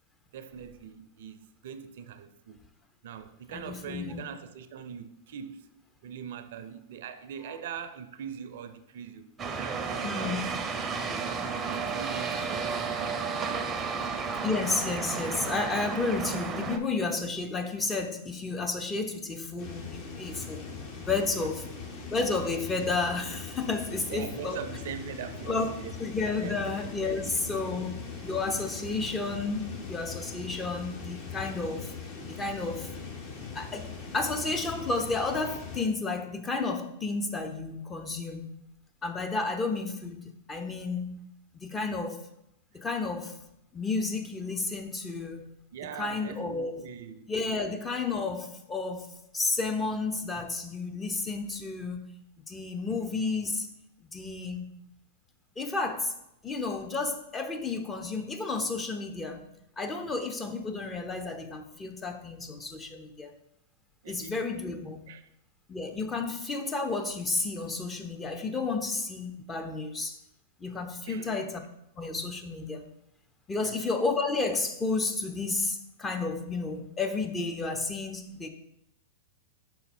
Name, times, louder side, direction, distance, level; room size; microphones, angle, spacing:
voice 1, 0.3-2.6 3.0-5.7 6.0-9.3 9.6-10.5 11.1-14.2 24.1-25.9 26.2-26.6 27.0-27.2 33.9-34.0 45.7-47.3 52.9-53.0 64.0-64.4 65.1-65.3 71.1-71.4 73.6-73.8, right 8 dB, 65° right, 0.5 m, -42 dB
voice 2, 3.5-4.2 10.0-10.5 14.4-20.7 21.0-21.7 22.1-24.6 25.5-25.7 26.0-31.9 32.3-32.9 33.5-38.5 39.0-41.2 41.5-42.3 42.7-43.4 43.7-45.5 46.0-46.9 47.3-52.1 52.5-53.7 54.1-54.7 55.6-56.1 56.4-59.4 59.8-63.3 64.1-65.1 65.7-70.2 70.6-71.6 72.0-72.9 73.5-78.5, left 3 dB, 15° left, 0.7 m, -32 dB
sound 1, 9.4-16.8, right 5 dB, 20° right, 0.6 m, -32 dB
sound 2, 19.6-35.8, left 5 dB, 45° left, 1.3 m, -41 dB
5.5 x 4.1 x 4.3 m
hypercardioid pair, 115°, 0 cm